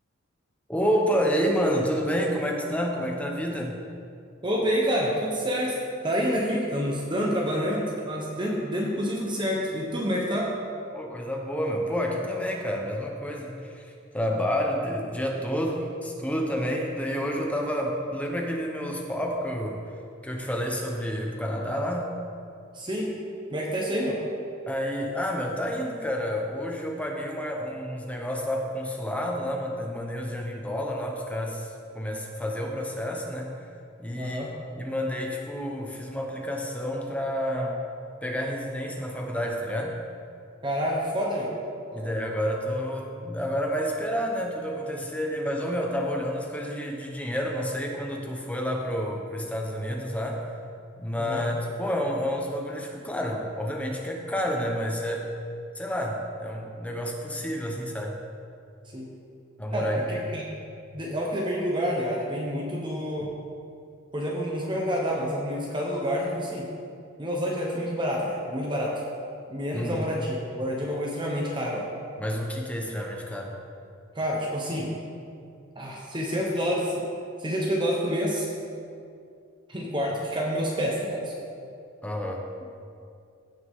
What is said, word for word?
Opa, e aí, mano, tudo bem? Como é que tu tá? Como é que tá a vida? Opa, e aí, cara, tudo certo? Tá indo aqui, estamos estudando, trabalhando, mas dentro, dentro do possível tudo certo. E tu, como é que tá? Pô, coisa boa, meu. Pô, aqui também, cara, mesma coisa. Trabalho o dia todo, estudo também. Daí hoje eu tava. Lembra aquele meus papos que eu, que eu te falei sobre o Canadá lá? Sim. Como é que tá isso aí, mano? Aí, ah, meu, tá indo, cara. Hoje eu paguei uma- uns negócios lá pro consulado, lá, mandei mandei os dinheiro em dólar lá pros caras começar a fazer o processo, né? Aham. E, e mandei, tipo, fiz uma aplicação pra pegar residência na faculdade, tá ligado? Caraca, foda, meu. E daí agora eu tô. Agora vai esperar, né? Tudo acontecer ali. Mas, ô meu, eu tava olhando as coisas de, de dinheiro, não sei quando tu foi lá pro, pros Estados Unidos lá. Aham. Mas, pô, é, um, é uns bagulhos, tipo, claro, obviamente que é caro, né? Mas é, sei lá, é um negócio possível, assim, sabe? Sim. Pra morar Cara, é, aqui. é, de- é o que depende do lugar, né? Depende muito do. Por exemplo, não sei como é o Canadá, mas em cada lugar, tipo assim. Em Los Angeles é muito barato, cara, muito barato. Menos a Uhum. moradia. A moradia é uma coisa extremamente cara. Mas o que que é extremamente caro? Cara, tipo assim, ah, seiscentos dólares, seiscentos e cinquenta dólares por mês, um quarto que cabe nos meus pés, tá ligado? Aham.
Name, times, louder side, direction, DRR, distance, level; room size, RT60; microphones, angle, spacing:
voice 1, 0.7-3.8 10.9-19.8 20.2-22.1 24.7-33.5 34.0-34.4 34.8-37.8 38.2-40.0 41.9-50.4 51.0-55.3 55.7-58.2 59.6-60.3 63.2-63.3 69.7-70.1 72.2-73.6 82.0-82.5, equal, 5° left, 0 dB, 1.0 m, -29 dB
voice 2, 4.4-5.8 6.0-10.5 22.7-23.1 23.5-24.2 34.1-34.5 40.6-41.5 41.9-42.2 51.2-51.4 58.9-59.1 59.7-60.5 60.9-63.3 64.1-66.7 67.2-68.9 69.5-71.9 74.1-74.9 75.7-77.0 77.4-78.5 79.7-81.3, equal, 25° right, -3 dB, 1.1 m, -28 dB
16.0 x 5.7 x 3.8 m, 2.4 s
head